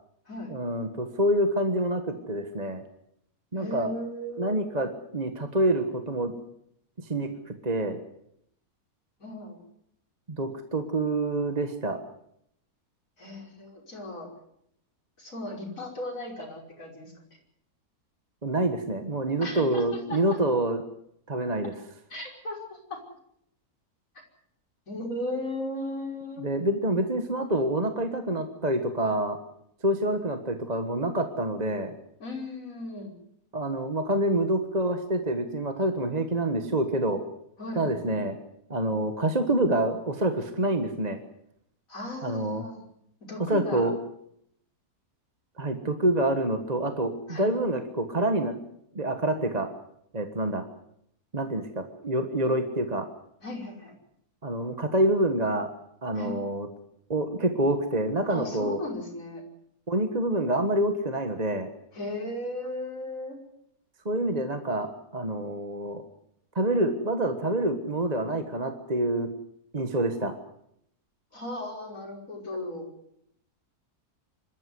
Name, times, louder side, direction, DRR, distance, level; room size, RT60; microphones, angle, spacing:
voice 1, 0.5-2.8 3.5-3.9 4.4-6.3 7.0-8.0 10.3-12.0 18.4-20.8 21.3-21.7 26.4-29.4 29.8-31.9 33.5-37.2 37.7-38.4 38.7-41.2 42.2-42.6 43.5-43.9 45.6-48.6 48.9-49.7 50.1-50.7 51.3-53.1 54.4-55.7 56.0-56.7 57.1-58.8 59.9-61.7 64.0-66.0 66.5-69.3 69.7-70.3, right 1 dB, 25° right, 7 dB, 1.5 m, -27 dB
voice 2, 3.6-4.5 9.2-9.6 13.2-14.3 15.2-17.1 19.4-20.2 22.1-23.0 24.9-26.4 32.2-33.1 37.6-37.9 41.9-42.8 43.2-43.9 47.3-47.5 53.4-53.9 56.1-56.4 58.3-59.4 61.9-63.4 71.3-72.9, left 1 dB, 60° left, 0 dB, 6.1 m, -36 dB
25.5 x 14.0 x 9.6 m, 0.74 s
omnidirectional pair, 1.6 m